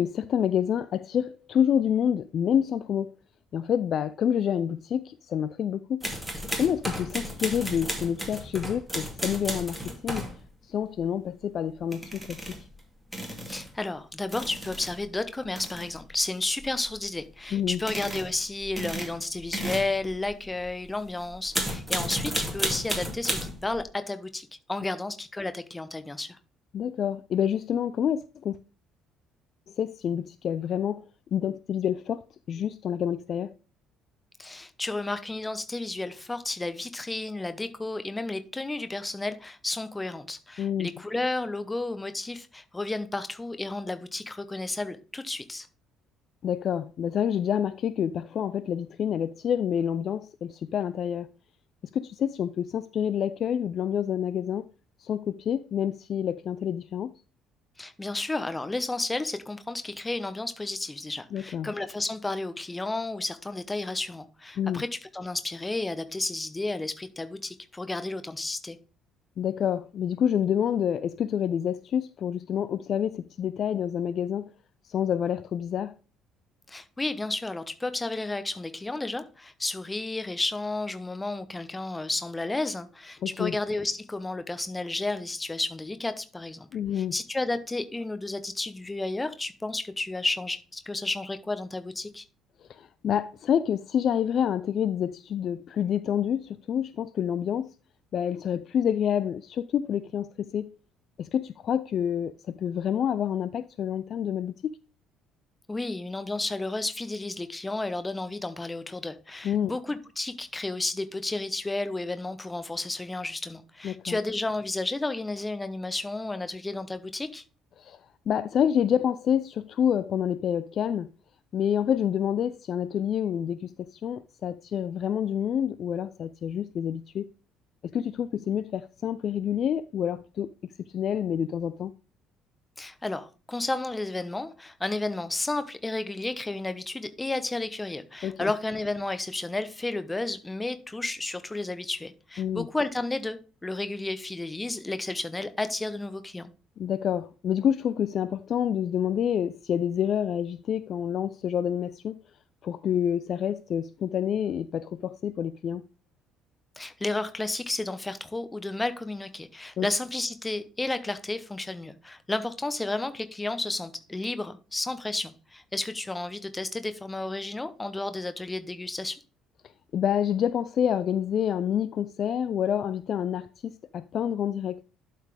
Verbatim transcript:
Certains magasins attirent toujours du monde, même sans promo. Et en fait, bah, comme je gère une boutique, ça m'intrigue beaucoup. Comment est-ce qu'on peut s'inspirer de ce qu'on observe chez eux pour s'améliorer en marketing sans finalement passer par des formations classiques? Alors, d'abord, tu peux observer d'autres commerces, par exemple. C'est une super source d'idées. Tu peux Mhm. regarder aussi leur identité visuelle, l'accueil, l'ambiance. Et ensuite, tu peux aussi adapter ce qui te parle à ta boutique, en gardant ce qui colle à ta clientèle, bien sûr. D'accord. Et bien justement, comment est-ce qu'on sait si une boutique a vraiment une identité visuelle forte juste en la regardant l'extérieur? Tu remarques une identité visuelle forte si la vitrine, la déco et même les tenues du personnel sont cohérentes. Les Hmm. couleurs, logos ou motifs reviennent partout et rendent la boutique reconnaissable tout de suite. D'accord. Bah, c'est vrai que j'ai déjà remarqué que parfois, en fait, la vitrine, elle attire, mais l'ambiance, elle suit pas à l'intérieur. Est-ce que tu sais si on peut s'inspirer de l'accueil ou de l'ambiance d'un magasin sans copier, même si la clientèle est différente? Bien sûr, alors l'essentiel, c'est de comprendre ce qui crée une ambiance positive déjà, D'accord. comme la façon de parler aux clients ou certains détails rassurants. Après, Hmm. tu peux t'en inspirer et adapter ces idées à l'esprit de ta boutique pour garder l'authenticité. D'accord. Mais du coup, je me demande, heu, est-ce que tu aurais des astuces pour justement observer ces petits détails dans un magasin sans avoir l'air trop bizarre? Oui, bien sûr, alors tu peux observer les réactions des clients déjà, sourire, échange au moment où quelqu'un euh, semble à l'aise. Tu peux OK. regarder aussi comment le personnel gère les situations délicates, par exemple. Mmh. Si tu adaptais une ou deux attitudes vues ailleurs, tu penses que tu as changé, que ça changerait quoi dans ta boutique? Bah, c'est vrai que si j'arriverais à intégrer des attitudes, plus détendues surtout, je pense que l'ambiance, bah, elle serait plus agréable, surtout pour les clients stressés. Est-ce que tu crois que ça peut vraiment avoir un impact sur le long terme de ma boutique? Oui, une ambiance chaleureuse fidélise les clients et leur donne envie d'en parler autour d'eux. Mmh, Beaucoup de boutiques créent aussi des petits rituels ou événements pour renforcer ce lien, justement. Tu as d'accord. déjà envisagé d'organiser une animation ou un atelier dans ta boutique? Bah, c'est vrai que j'y ai déjà pensé, surtout, heu, pendant les périodes calmes, mais en fait, je me demandais si un atelier ou une dégustation, ça attire vraiment du monde ou alors ça attire juste les habitués? Est-ce que tu trouves que c'est mieux de faire simple et régulier ou alors plutôt exceptionnel, mais de temps en temps? Alors, concernant les événements, un événement simple et régulier crée une habitude et attire les curieux, OK. alors qu'un événement exceptionnel fait le buzz mais touche surtout les habitués. Mmh, Beaucoup alternent les deux. Le régulier fidélise, l'exceptionnel attire de nouveaux clients. d'accord. Mais du coup, je trouve que c'est important de se demander, heu, s'il y a des erreurs à éviter quand on lance ce genre d'animation pour que ça reste, spontané et pas trop forcé pour les clients? L'erreur classique, c'est d'en faire trop ou de mal communiquer. La OK. simplicité et la clarté fonctionnent mieux. L'important, c'est vraiment que les clients se sentent libres, sans pression. Est-ce que tu as envie de tester des formats originaux en dehors des ateliers de dégustation? Et bah, j'ai déjà pensé à organiser un mini concert ou alors inviter un artiste à peindre en direct.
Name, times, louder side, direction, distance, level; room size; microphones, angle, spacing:
voice 1, 0.0-3.1 3.5-6.1 6.6-10.3 10.7-12.4 17.5-17.8 26.7-28.6 29.8-31.0 31.3-33.5 40.6-40.9 46.4-51.3 51.9-54.7 55.0-57.1 61.3-61.7 64.6-64.8 69.4-74.5 74.8-75.9 83.2-83.6 86.7-87.2 92.7-97.7 98.1-100.7 101.2-104.7 109.4-109.7 113.8-114.2 117.8-118.0 118.3-121.1 121.5-127.3 127.8-130.5 130.9-131.9 138.2-138.5 142.4-142.7 146.8-152.2 152.6-155.9 159.8-159.9 169.9-174.8, left 9 dB, 50° left, 0.3 m, -28 dB
sound 1, 6.0-10.4 11.9-12.7 13.1-13.7 14.3-15.0 15.4-16.0 16.6-17.0 17.7-18.3 18.6-20.9 21.3-23.8, equal, ahead, 2.1 m, -33 dB
voice 2, 13.5-26.4 34.4-45.7 57.8-68.8 76.7-86.7 87.0-92.2 105.7-117.4 132.8-146.5 156.8-169.2, left 2 dB, 15° left, 1.0 m, -32 dB
11.5 x 4.2 x 3.3 m
figure-of-eight pair, 50°, 0 cm